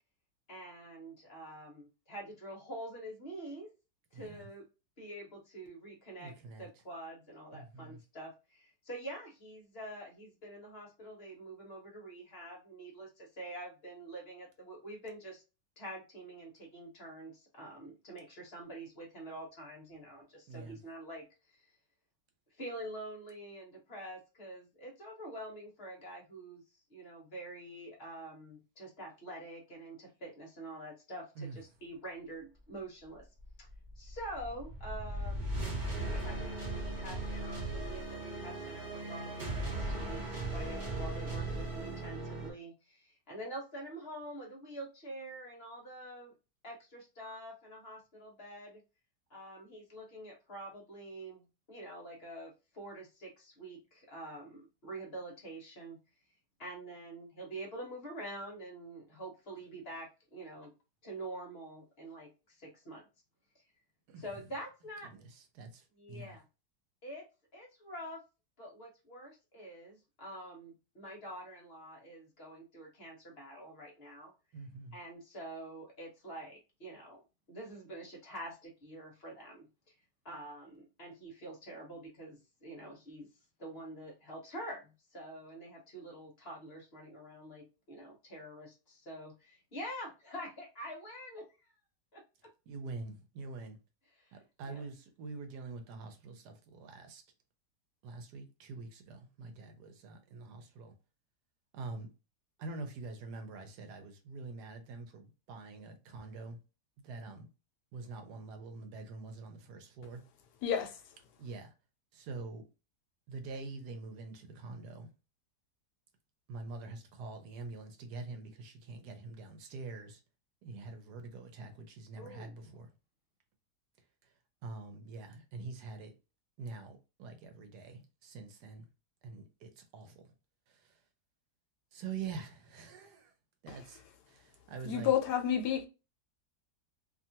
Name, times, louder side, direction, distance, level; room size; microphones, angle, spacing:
voice 1, 0.5-3.7 4.1-4.6 5.0-15.4 15.8-21.6 22.5-33.3 33.6-33.7 34.0-35.6 36.1-46.3 46.6-48.8 49.3-56.0 56.6-60.7 61.0-63.1 64.2-65.1 65.9-66.4 67.0-67.2 67.5-68.2 68.6-74.3 74.9-80.0 80.2-83.3 83.6-91.7 92.1-92.5 94.0-94.4 94.6-94.8 122.2-122.5, right 1 dB, 45° left, 0.9 m, -46 dB
voice 2, 6.2-6.6 7.5-8.0 20.5-20.7 31.4-31.6 64.1-64.2 65.6-65.7 66.1-66.3 74.5-74.9 92.7-93.8 94.3-97.2 98.0-100.9 101.7-102.1 102.6-106.6 107.0-107.5 107.9-110.2 111.4-111.7 112.2-112.6 113.3-115.1 116.5-120.2 120.6-122.5 124.6-126.1 126.6-128.8 129.2-130.1 131.9-133.2 133.6-134.0 134.7-135.1, right 3 dB, 75° right, 1.2 m, -45 dB
sound 1, 33.4-42.5, right 2 dB, 45° right, 0.6 m, -38 dB
voice 3, 134.8-135.9, left 9 dB, 75° left, 1.1 m, -30 dB
2.8 x 2.3 x 2.7 m
omnidirectional pair, 1.8 m